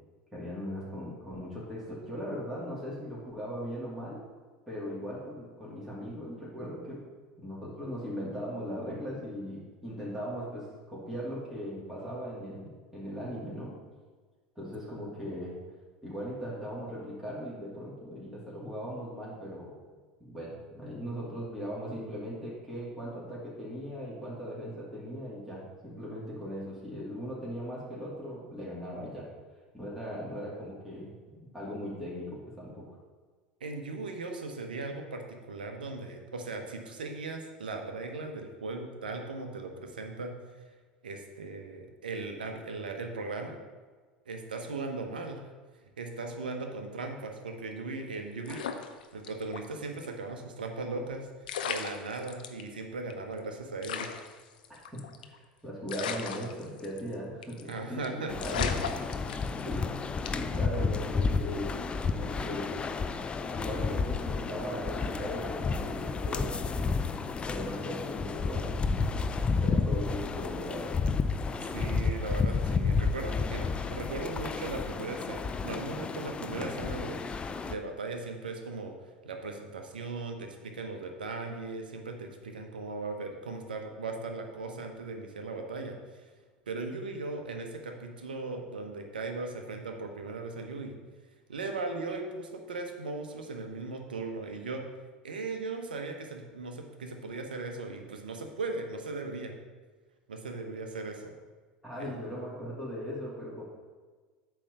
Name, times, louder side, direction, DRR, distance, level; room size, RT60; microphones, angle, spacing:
voice 1, 0.3-4.2 4.7-7.0 7.4-13.7 14.6-15.6 16.0-19.8 20.2-29.3 29.7-32.3 32.6-32.9 48.5-48.6 54.9-55.3 55.6-58.7 59.6-60.0 60.3-62.8 63.5-66.6 67.5-68.9 69.4-70.9 101.8-103.6, equal, 5° right, -8 dB, 2.5 m, -39 dB
voice 2, 33.6-40.3 41.0-43.6 44.3-45.5 46.0-48.6 49.1-51.3 51.6-54.1 57.6-58.7 71.7-78.9 79.2-86.3 86.7-91.0 91.5-94.8 95.2-99.5 100.3-101.3 102.0-102.1, right 3 dB, 75° right, 4 dB, 0.9 m, -38 dB
sound 1, 48.5-49.7 50.0-50.1 51.1-51.2 51.5-52.6 53.1-53.2 53.4-53.5 53.8-55.4 55.9-57.1 57.4-57.7 58.0-58.1 58.4-59.8 60.3-60.6, left 7 dB, 70° left, 0.6 m, -36 dB
sound 2, 58.3-77.7, left 4 dB, 20° left, 0.5 m, -31 dB
8.4 x 3.5 x 6.6 m, 1.4 s
figure-of-eight pair, 75°, 5 cm